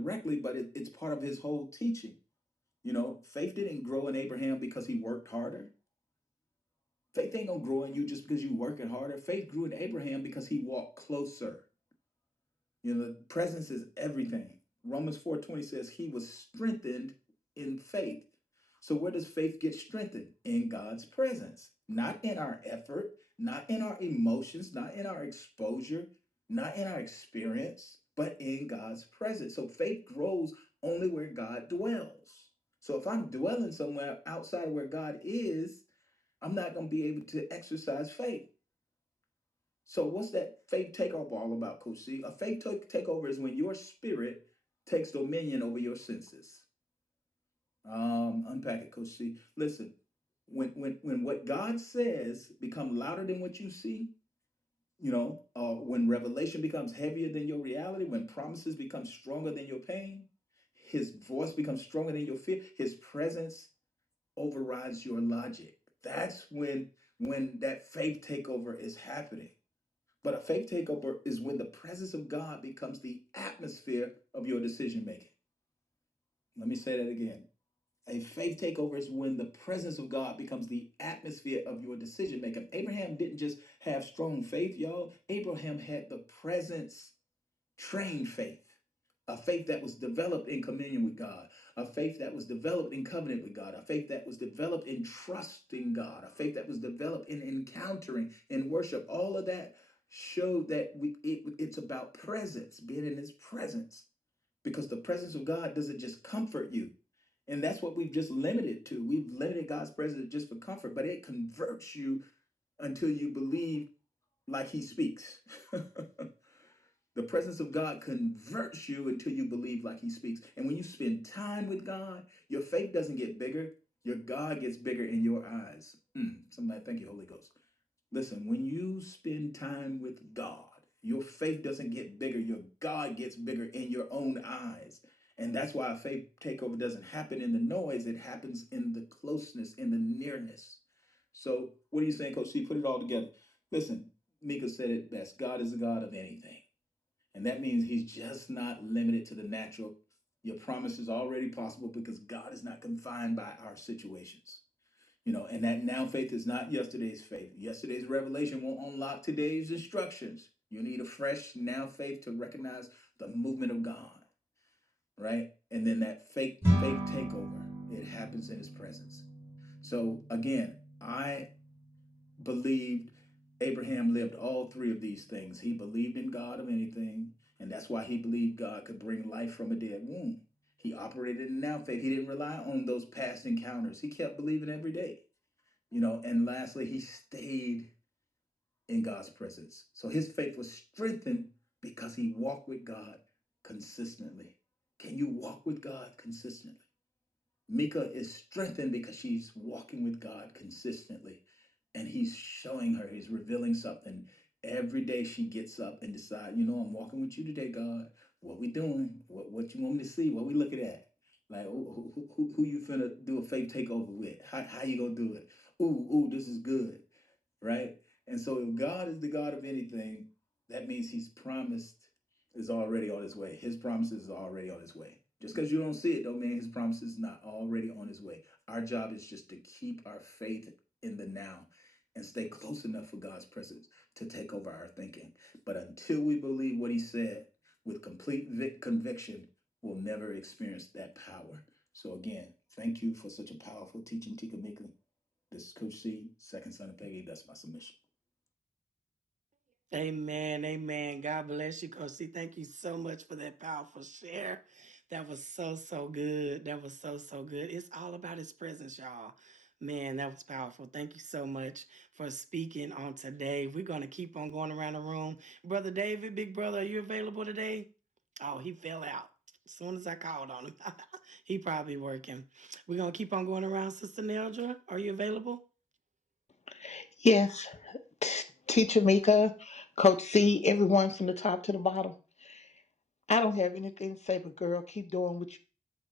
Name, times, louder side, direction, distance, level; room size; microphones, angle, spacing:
voice 1, 0.0-2.1 2.8-5.7 7.1-11.6 12.8-14.6 14.8-17.1 17.6-18.2 18.8-23.1 23.4-26.1 26.5-32.5 32.8-35.7 36.4-38.4 39.9-44.4 44.9-46.6 47.8-49.9 50.5-54.1 55.0-60.2 60.8-63.7 64.4-65.7 66.0-66.9 67.2-69.5 70.2-75.2 76.6-77.4 78.1-87.1 87.8-88.6 89.3-104.0 104.6-106.9 107.5-112.3 112.8-113.9 114.5-116.7 117.2-123.7 124.0-127.4 128.1-135.0 135.4-140.8 141.3-143.3 143.7-144.1 144.4-146.6 147.3-149.9 150.4-154.6 155.3-164.2 165.2-169.2 169.8-170.7 171.0-171.5 172.4-173.1 173.6-177.3 177.6-180.4 180.8-185.2 185.9-187.9 188.9-191.5 191.8-193.2 193.6-194.5 195.0-196.7 197.7-201.4 201.9-211.0 211.5-217.0 217.6-218.0 218.3-220.2 220.7-221.9 222.5-225.1 225.4-230.7 231.0-237.4 237.8-239.5 239.8-241.6 241.9-242.5 242.8-244.9 245.5-247.9, left 1 dB, 20° left, 1.3 m, -36 dB
sound 1, 166.6-176.1, equal, 20° right, 4.1 m, -38 dB
voice 2, 249.9-267.9 268.4-269.3 269.7-270.9 271.2-275.6, right 4 dB, 60° right, 0.6 m, -37 dB
voice 3, 276.7-282.1 282.4-282.6 283.3-285.6, left 4 dB, 50° left, 0.8 m, -28 dB
7.7 x 3.8 x 5.1 m
wide cardioid pair, 80°, 14 cm